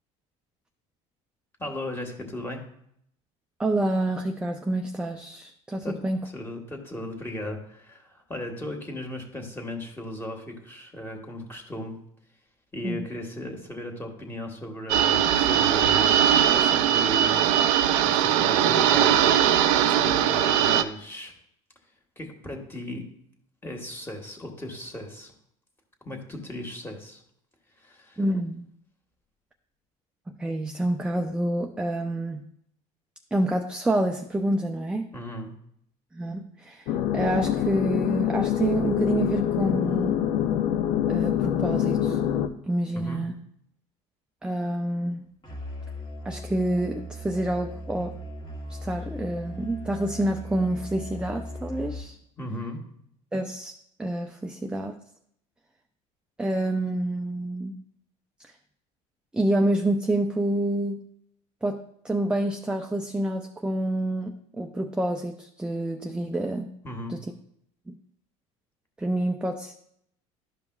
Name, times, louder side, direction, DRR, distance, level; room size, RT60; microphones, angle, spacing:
voice 1, 1.6-2.6 5.8-5.9 6.3-12.0 12.7-19.4 19.7-21.3 22.2-23.0 23.6-25.3 26.0-27.2 27.8-28.2 35.1-35.5 42.9-43.2 52.4-52.8 66.8-67.2, left 1 dB, 15° left, 2 dB, 1.6 m, -36 dB
voice 2, 3.6-6.2 12.8-13.0 28.2-28.6 30.4-32.4 33.3-35.1 36.1-36.8 37.1-40.2 41.1-42.2 42.7-43.3 44.4-45.3 46.3-48.2 48.8-52.1 53.3-53.7 54.0-55.0 56.4-57.7 59.3-61.0 61.6-66.7 67.1-67.2 67.9-68.0 69.0-69.8, right 1 dB, 5° right, 3 dB, 0.4 m, -27 dB
sound 1, 14.9-20.8, right 10 dB, 85° right, 0.5 m, -20 dB
sound 2, 36.9-42.5, left 10 dB, 70° left, 0.6 m, -25 dB
Musical instrument, 45.4-52.2, equal, 30° left, 1.6 m, -38 dB
12.0 x 5.2 x 2.4 m, 0.70 s
supercardioid pair, 110°, 16 cm